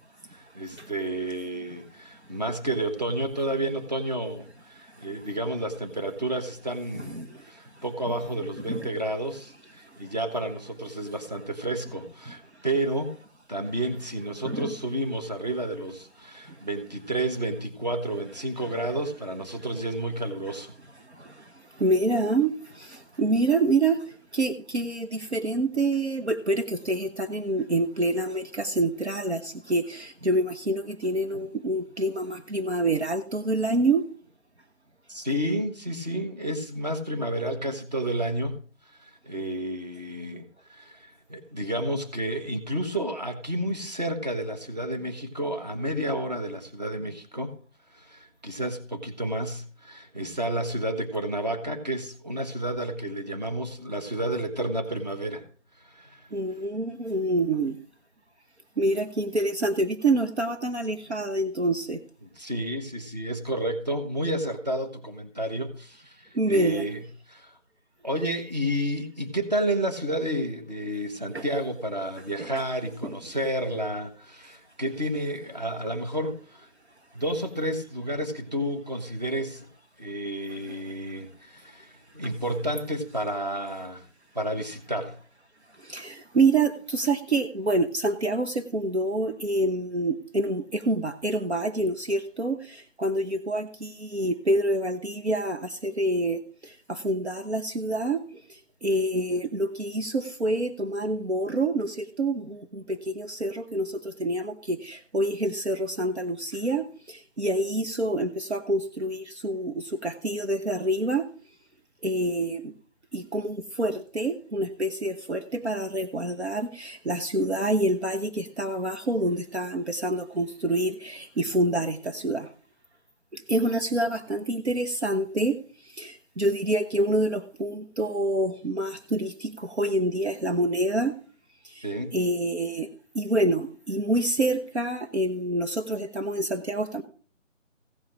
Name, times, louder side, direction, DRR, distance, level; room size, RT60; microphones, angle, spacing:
voice 1, 0.3-13.1 13.5-20.8 35.1-38.6 38.8-47.5 47.9-55.4 55.8-56.3 62.4-67.0 67.3-67.5 68.0-76.7 77.1-79.7 80.0-84.0 84.3-85.1 131.8-132.1, right 1 dB, 35° right, 5 dB, 1.4 m, -31 dB
voice 2, 6.9-7.4 8.6-8.9 14.4-14.7 21.1-21.5 21.8-24.0 24.3-34.0 56.3-57.8 58.8-62.0 66.3-66.8 71.3-71.4 72.4-72.6 73.0-73.2 80.5-80.8 85.8-98.2 98.5-111.2 112.0-112.7 113.1-122.5 123.3-125.6 125.9-131.1 131.6-131.9 132.1-132.9 133.1-137.0, right 2 dB, 55° right, 6 dB, 1.0 m, -27 dB
16.0 x 5.5 x 6.1 m, 0.42 s
figure-of-eight pair, 180°, 39 cm